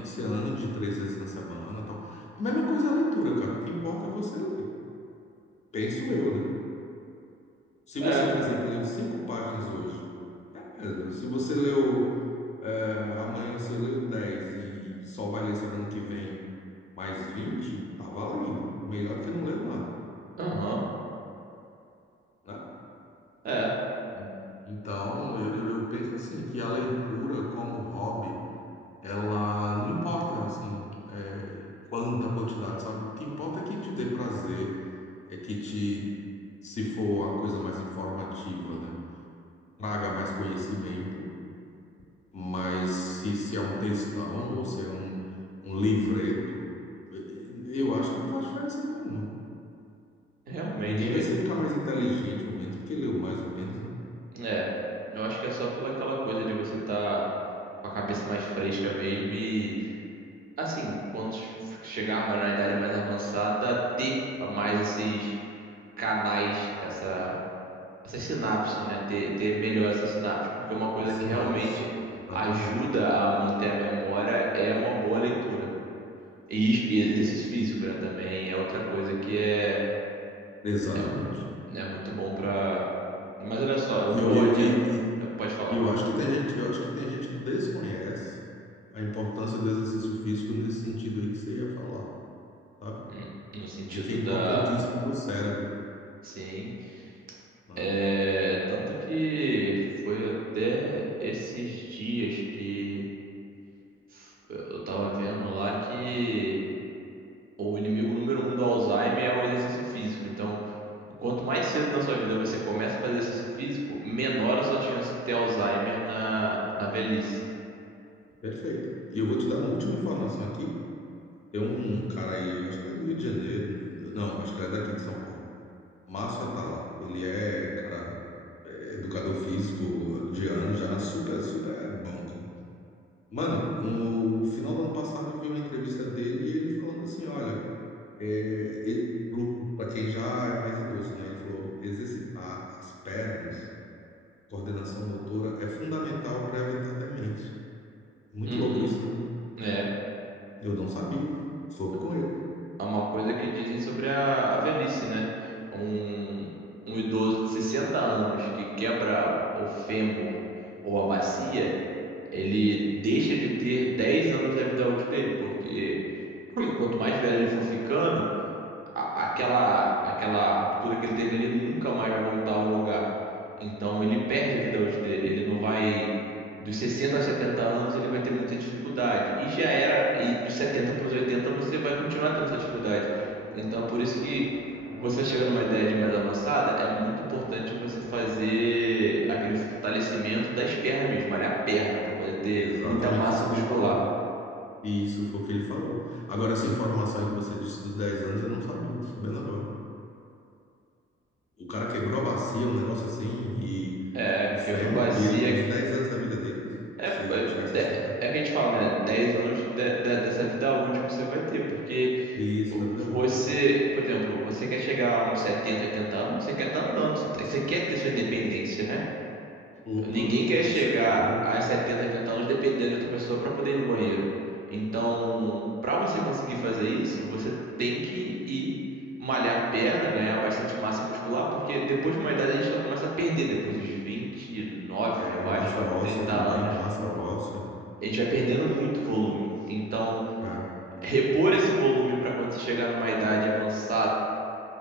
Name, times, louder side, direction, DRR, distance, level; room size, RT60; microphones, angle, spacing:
voice 1, 0.0-4.7 5.7-6.5 7.9-10.0 10.5-12.0 12.6-16.4 17.0-19.9 22.4-22.6 24.1-24.3 24.6-28.4 29.0-34.7 35.3-36.1 36.6-39.0 39.8-41.3 42.3-45.2 45.6-46.6 47.1-49.3 50.8-53.9 71.1-71.8 72.1-72.8 80.6-81.4 84.1-85.0 85.7-88.4 88.9-92.1 92.8-93.0 93.8-95.7 97.7-97.8 118.4-120.7 121.5-125.4 126.1-128.2 128.6-132.5 133.3-137.6 138.2-139.0 139.3-143.7 144.5-147.5 148.3-149.1 150.6-151.3 151.7-152.4 192.5-194.0 194.8-199.7 201.6-203.9 204.5-206.6 207.2-208.0 212.4-213.2 219.9-220.4 220.8-221.4 235.1-237.7 240.4-240.6, left 1 dB, 35° left, -2 dB, 0.4 m, -31 dB
voice 2, 20.4-20.8 23.4-23.8 50.5-51.2 54.3-54.7 55.1-57.2 57.8-59.9 60.6-65.3 66.0-67.4 68.0-70.4 70.7-71.9 72.3-75.7 76.5-79.8 80.9-81.1 81.7-82.8 83.4-84.7 85.4-85.7 93.1-93.2 93.5-94.7 96.2-97.0 97.8-103.0 104.1-106.6 107.6-110.7 111.2-117.4 148.5-148.9 149.6-149.9 152.8-156.5 156.9-160.3 160.8-161.7 162.3-166.0 166.6-168.2 169.0-173.1 173.6-176.1 176.6-184.4 184.9-194.0 204.1-205.5 207.0-207.9 208.2-212.4 212.9-219.0 220.0-224.2 224.7-227.5 227.8-228.7 229.2-236.8 238.0-240.2 241.0-244.1, right 2 dB, 45° right, -2 dB, 0.4 m, -28 dB
sound 1, 181.7-189.1, equal, 90° right, 0.7 m, -44 dB
2.6 x 2.5 x 2.2 m, 2.6 s
cardioid pair, 135°, 21 cm